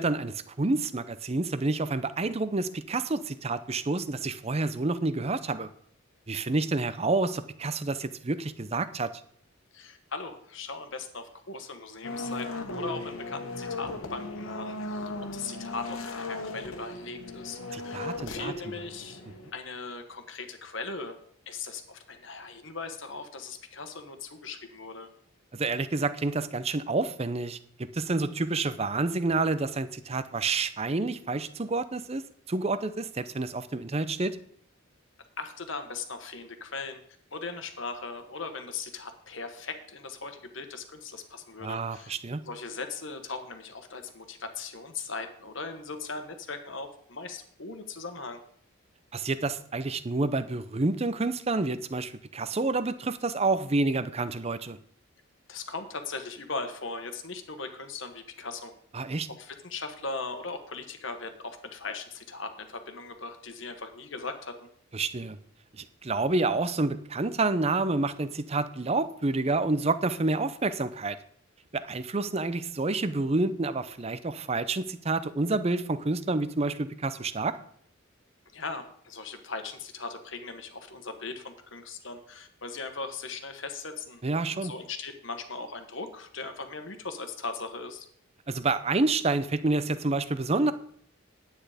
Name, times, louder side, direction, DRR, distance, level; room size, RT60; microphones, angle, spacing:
voice 1, 0.0-5.7 6.3-9.1 17.7-18.5 25.5-27.6 27.9-32.2 32.5-34.4 41.6-42.4 49.1-54.8 58.9-59.3 64.9-65.4 65.7-71.2 71.7-77.6 84.2-84.7 88.5-90.7, right 3 dB, 30° right, 13 dB, 0.6 m, -28 dB
voice 2, 9.7-17.6 17.8-19.2 19.5-21.2 21.5-25.1 35.4-37.0 37.3-42.1 42.4-48.4 55.5-58.7 59.3-64.7 78.5-84.2 84.5-88.1, left 4 dB, 60° left, 7 dB, 1.4 m, -39 dB
sound 1, 12.0-19.5, left 2 dB, 85° left, 1.6 m, -37 dB
10.0 x 9.0 x 5.0 m, 0.64 s
head